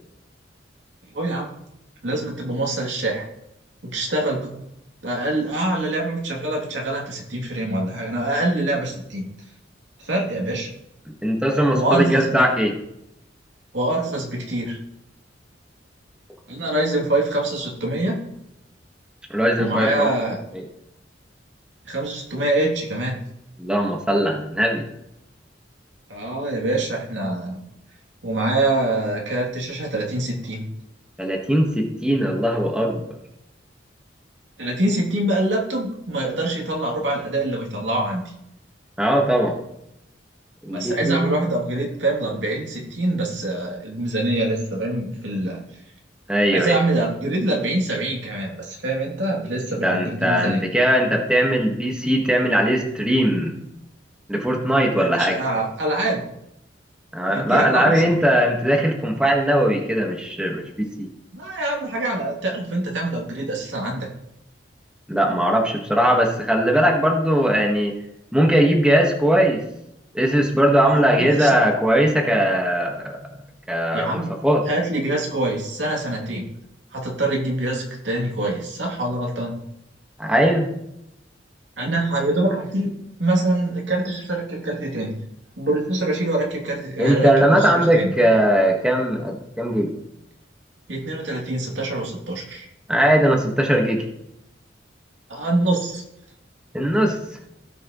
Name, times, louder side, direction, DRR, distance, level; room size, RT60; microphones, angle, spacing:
voice 1, 1.1-1.5 2.0-3.3 3.8-4.6 5.0-9.3 10.0-10.7 11.7-12.5 13.7-14.8 16.5-18.2 19.6-20.4 21.8-23.2 26.1-27.6 28.2-30.6 34.6-38.2 40.7-45.6 46.5-50.6 55.0-56.3 57.3-58.1 61.3-64.1 70.8-71.6 73.9-74.4 74.7-76.5 76.9-79.7 81.8-85.2 85.6-88.1 90.9-92.6 95.3-96.0, right 1 dB, 80° right, -2 dB, 2.9 m, -25 dB
voice 2, 11.2-12.7 19.3-20.1 20.5-20.6 23.6-24.9 31.2-33.1 39.0-39.6 40.6-41.3 46.3-46.8 49.8-53.5 54.3-55.4 57.1-61.1 65.1-67.9 68.3-69.6 70.1-73.2 73.7-74.6 80.2-80.7 87.0-89.9 92.9-94.0 96.7-97.2, equal, 5° right, 0 dB, 1.5 m, -19 dB
17.0 x 6.3 x 3.1 m, 0.80 s
head